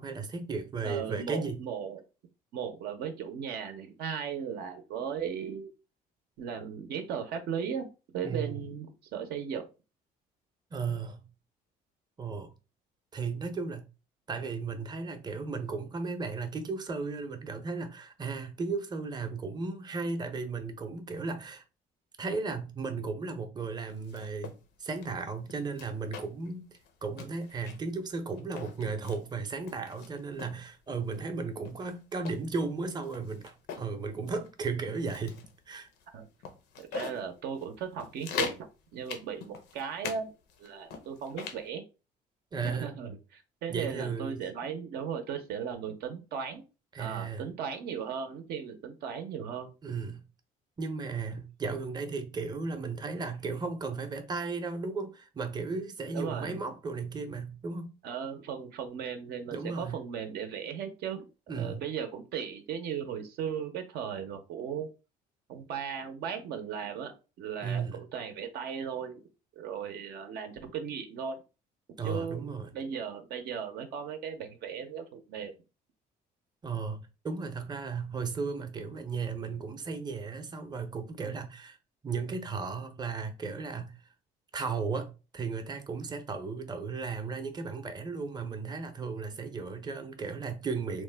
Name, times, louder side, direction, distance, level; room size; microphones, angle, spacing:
voice 1, 0.0-1.6 8.2-8.6 10.7-11.3 12.2-12.5 13.1-13.9 14.3-21.6 22.2-26.7 27.0-35.4 35.7-35.9 42.5-43.0 43.7-44.5 46.9-47.5 49.8-50.2 50.8-58.0 59.5-60.0 61.5-61.8 67.6-68.0 72.0-72.7 76.6-81.8 82.0-84.0 84.5-91.0, right 4 dB, 25° right, 0.6 m, -35 dB
voice 2, 0.8-2.0 2.5-5.7 6.4-7.9 8.1-9.7 36.1-36.3 36.8-38.7 38.9-40.3 40.6-41.8 42.6-46.6 47.0-49.7 56.1-56.6 58.0-64.9 65.5-67.1 67.4-69.2 69.6-71.4 72.0-75.5, right 7 dB, 70° right, 0.6 m, -37 dB
sound 1, 23.9-24.6 24.9-25.1 25.5-26.5 26.8-26.9 27.2-27.9 28.4-29.2 29.7-30.6 31.1-31.2 31.6-33.9 34.3-34.5 34.9-35.5 36.0-36.1 36.4-37.2 37.6-37.7 38.0-38.6 39.1-40.2 40.5-41.6, left 6 dB, 85° left, 0.6 m, -41 dB
3.0 x 2.1 x 3.3 m
cardioid pair, 110°, 17 cm